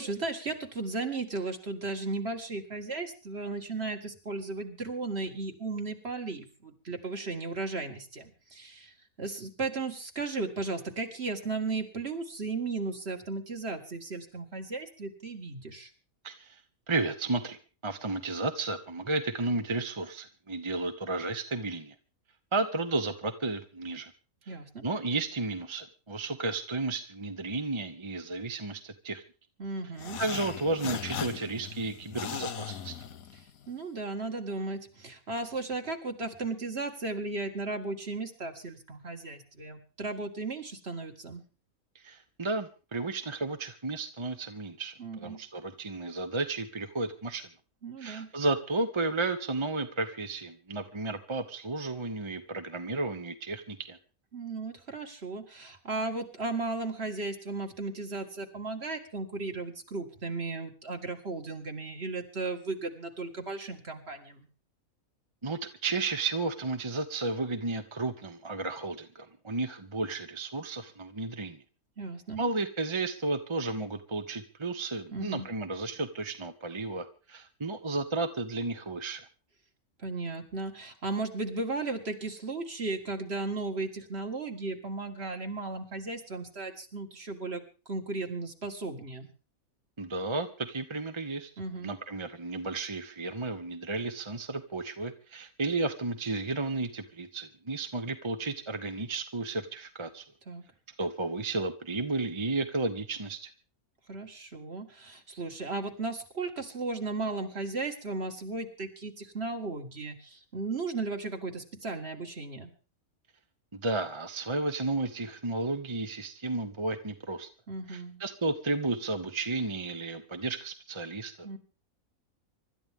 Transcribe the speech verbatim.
Знаешь, я тут вот заметила, что даже небольшие хозяйства начинают использовать дроны и умный полив вот для повышения урожайности. С- Поэтому скажи, вот, пожалуйста, какие основные плюсы и минусы автоматизации в сельском хозяйстве ты видишь? Привет, смотри. Автоматизация помогает экономить ресурсы и делает урожай стабильнее, а трудозатраты ниже. Ясно. Но есть и минусы. Высокая стоимость внедрения и зависимость от техники. Мгм. Также вот важно учитывать риски кибербезопасности. Ну да, надо думать. А слушай, а как вот автоматизация влияет на рабочие места в сельском хозяйстве? Вот работы меньше становится? Да, привычных рабочих мест становится меньше, потому Мгм. что рутинные задачи переходят к машинам. Ну да. Зато появляются новые профессии, например, по обслуживанию и программированию техники. Ну, это хорошо. А вот а малым хозяйствам автоматизация помогает конкурировать с крупными вот агрохолдингами или это выгодно только большим компаниям? Но вот чаще всего автоматизация выгоднее крупным агрохолдингам. У них больше ресурсов на внедрение. Ясно. Малые хозяйства тоже могут получить плюсы, ну, Мгм. например, за счет точного полива, но затраты для них выше. Понятно. А может быть, бывали вот такие случаи, когда новые технологии помогали малым хозяйствам стать, ну, еще более конкурентоспособнее? Да, такие примеры есть. Мгм. Например, небольшие фермы внедряли сенсоры почвы или автоматизированные теплицы и смогли получить органическую сертификацию, Так. что повысило прибыль и экологичность. Хорошо. Слушай, а вот насколько сложно малым хозяйствам освоить такие технологии? Нужно ли вообще какое-то специальное обучение? Да, осваивать новые технологии и системы бывает непросто. Мгм. Часто вот требуется обучение или поддержка специалистов. М.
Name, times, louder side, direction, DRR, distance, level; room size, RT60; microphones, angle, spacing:
voice 1, 0.0-15.9 24.5-24.8 29.6-30.2 33.7-41.4 45.0-45.4 47.8-48.3 54.3-64.5 72.0-72.4 75.1-75.5 80.0-87.6 87.9-89.3 91.6-91.9 100.5-100.6 104.1-112.7 117.7-118.2 121.4-121.6, right 3 dB, 45° right, 5 dB, 2.3 m, -35 dB
voice 2, 16.2-16.6 16.9-17.6 17.8-21.9 22.5-24.1 24.8-29.2 30.2-32.9 42.0-47.4 48.0-54.0 65.4-71.6 72.4-79.2 90.0-91.5 91.8-100.2 101.0-103.5 113.7-117.5 117.9-121.5, right 3 dB, 25° right, 7 dB, 0.9 m, -33 dB
sound 1, 30.0-33.7, left 8 dB, 75° left, 1.4 m, -38 dB
25.5 x 12.5 x 3.6 m, 0.34 s
omnidirectional pair, 1.5 m